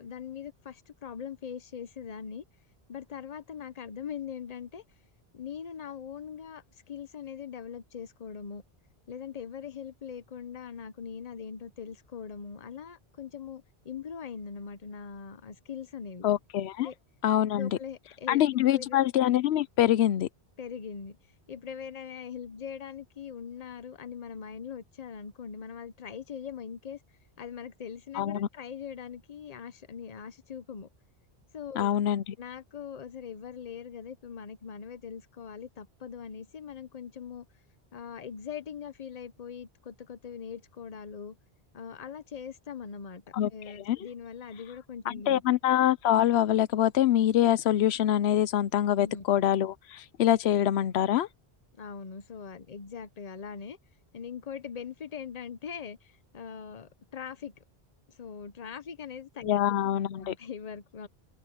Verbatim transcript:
దాని మీద first problem face చేసేదాన్ని. బట్ తర్వాత నాకు అర్థమైంది ఏంటంటే, నేను నా ఓన్గా స్కిల్స్ అనేది డెవలప్ చేసుకోవడము, లేదంటే ఎవరి హెల్ప్ లేకుండా నాకు నేను అదేంటో తెలుసుకోవడము, అలా కొంచెము ఇంప్రూవ్ అయిందన్నమాట నా స్కిల్స్ అనేవి. ఓకే. ఎ అవునండి. లోపల ఎ అంటే ఇప్పుడు ఇండివిడ్యువాలిటీ అనేది మీకు పెరిగింది. పెరిగింది. ఇప్పుడు ఎవరైనా హెల్ప్ జేయడానికి ఉన్నారు అని మన మైండ్‌లో వచ్చారనుకోండి, మనం అది ట్రై చెయ్యము. ఇన్‌కేస్ అది మనకు తెలిసినా కూడా అవును. ట్రై జేయడానికి ఆశ ని ఆశ చూపము. సో, అవునండి. నాకు అసలు ఎవ్వరు లేరు గదా! ఇప్పుడు మనకి మనమే తెలుసుకోవాలి తప్పదు అనేసి మనం కొంచెము ఆహ్, ఎక్సైటింగ్‌గా ఫీల్ అయిపోయి కొత్త కొత్తవి నేర్చుకోవడాలు ఆహ్, అలా చేస్తామన్నమాట. ఓకే. ఆహ్, దీనివల్ల అది గూడా కొంచెం అంటే ఏమన్నా సాల్వ్ అవ్వలేకపోతే మీరే ఆ సొల్యూషన్ అనేది సొంతంగా హ్మ్. వెతుక్కోవడాలు ఇలా చేయడం అంటారా? అవును. సో, అది ఎగ్జాక్ట్‌గా అలానే. అండ్ ఇంకోటి బెనిఫిట్ ఏంటంటే ఆహ్, ట్రాఫిక్. సో, ట్రాఫిక్ అనేది యాహ్! తగ్గిపోతుంది అవునండి. By work from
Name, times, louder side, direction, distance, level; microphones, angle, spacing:
voice 1, 0.0-2.4 2.9-4.8 5.3-8.6 9.1-16.3 16.8-16.9 17.6-18.4 18.7-19.1 20.6-21.2 21.5-27.0 27.4-30.9 31.5-31.9 32.4-37.5 37.9-41.4 41.7-43.2 43.5-45.4 49.0-49.2 51.7-53.8 54.1-57.6 58.1-59.8 60.1-61.1, left 7 dB, 40° left, 0.9 m, -41 dB
voice 2, 16.2-16.9 17.2-17.8 18.3-20.3 28.1-28.5 31.8-32.2 43.3-43.5 43.9-44.0 45.1-51.3 59.4-60.3, left 11 dB, 90° left, 0.9 m, -25 dB
omnidirectional pair, 1.1 m